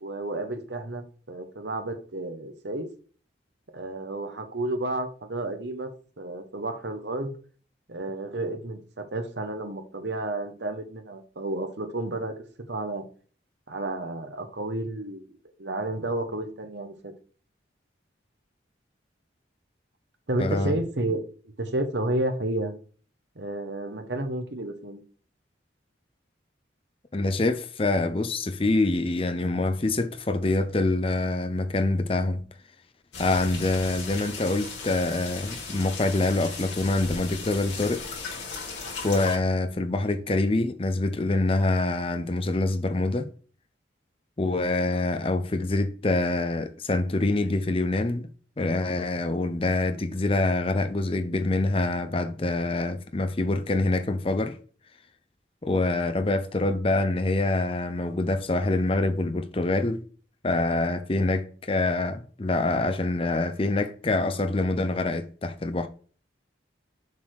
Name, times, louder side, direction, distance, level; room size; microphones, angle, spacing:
voice 1, 0.0-2.9 3.7-5.9 6.2-7.3 7.9-12.3 12.7-13.0 13.7-17.1 20.3-21.2 21.6-22.7 23.3-25.0, right 2 dB, 65° right, 1.2 m, -31 dB
voice 2, 20.4-20.8 27.1-32.4 33.2-38.1 39.0-43.3 44.4-48.3 48.6-54.6 55.6-60.0 60.4-65.9, left 2 dB, 30° left, 0.6 m, -25 dB
Rain and storm water pouring, 33.1-39.4, left 4 dB, 70° left, 2.9 m, -37 dB
7.3 x 4.2 x 4.7 m
head